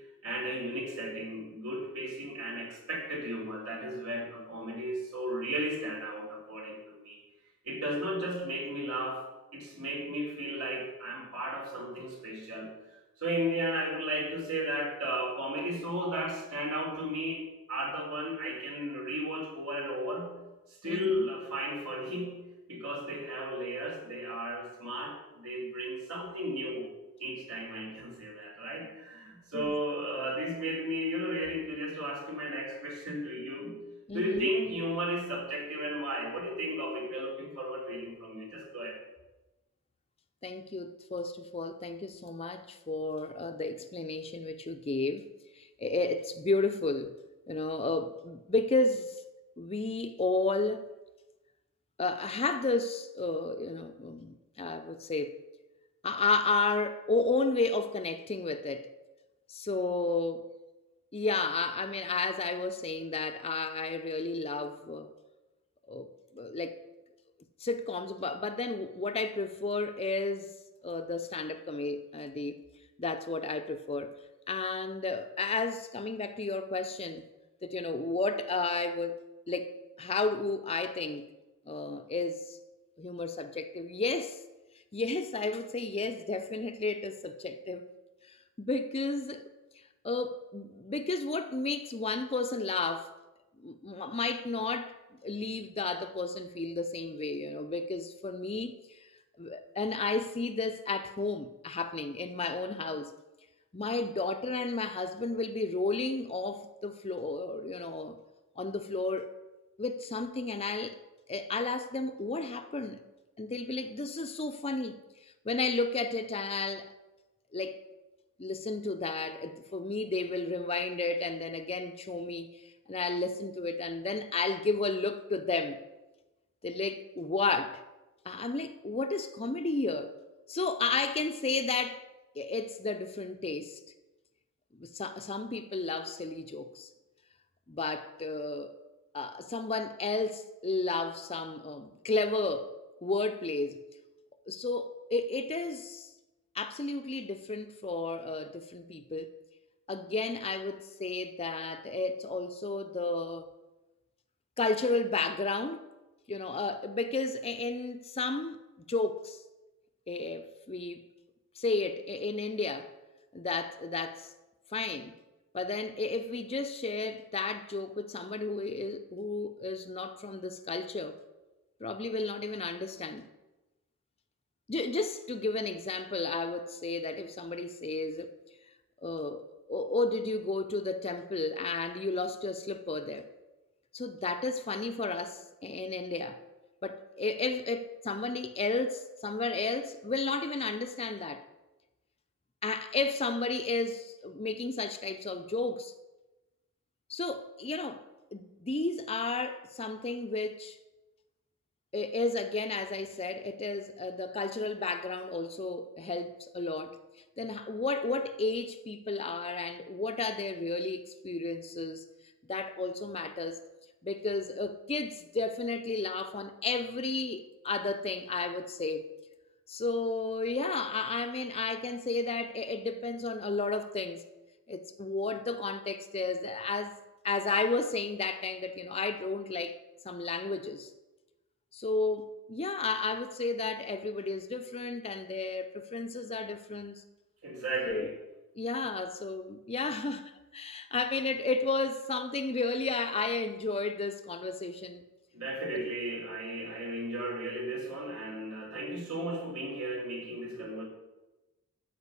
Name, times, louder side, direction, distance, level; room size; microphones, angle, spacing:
voice 1, 0.2-7.2 7.6-9.2 9.5-12.7 13.2-17.4 17.7-20.4 20.7-26.9 27.2-33.8 34.1-39.0 237.4-238.1 245.3-250.8, equal, 75° right, 4.4 m, -35 dB
voice 2, 20.8-21.3 29.5-29.7 34.1-34.5 40.4-45.3 45.6-47.1 47.5-49.1 49.6-50.8 52.0-55.4 56.0-58.9 59.5-60.4 61.1-65.1 65.9-66.1 66.3-66.8 67.6-70.5 70.8-72.6 73.0-74.1 74.5-77.2 77.6-79.2 79.5-79.7 80.0-81.3 81.7-82.6 83.0-84.4 84.9-87.9 88.3-89.4 90.0-93.1 93.6-94.9 95.2-99.0 99.4-103.1 103.7-108.2 108.6-109.3 109.8-111.0 111.3-113.0 113.4-115.0 115.4-116.9 117.5-117.8 118.4-122.5 122.9-125.8 126.6-127.8 128.2-130.1 130.5-132.0 132.4-133.8 134.7-136.9 137.7-138.7 139.1-142.7 143.0-143.8 144.5-146.1 146.5-149.3 149.9-153.5 154.6-155.9 156.3-158.6 158.9-159.4 160.1-161.0 161.6-162.9 163.3-164.3 164.7-165.2 165.5-171.2 171.8-173.3 174.7-178.3 179.0-183.3 183.9-186.4 186.8-191.4 192.6-195.9 197.1-198.0 198.3-200.8 201.9-207.0 207.4-212.0 212.5-213.6 214.0-219.2 219.7-224.2 224.7-227.0 227.2-229.8 230.0-230.9 231.7-237.0 237.9-238.1 238.6-245.0 245.7-245.8, left 3 dB, 25° left, 0.6 m, -33 dB
13.5 x 5.2 x 8.2 m
head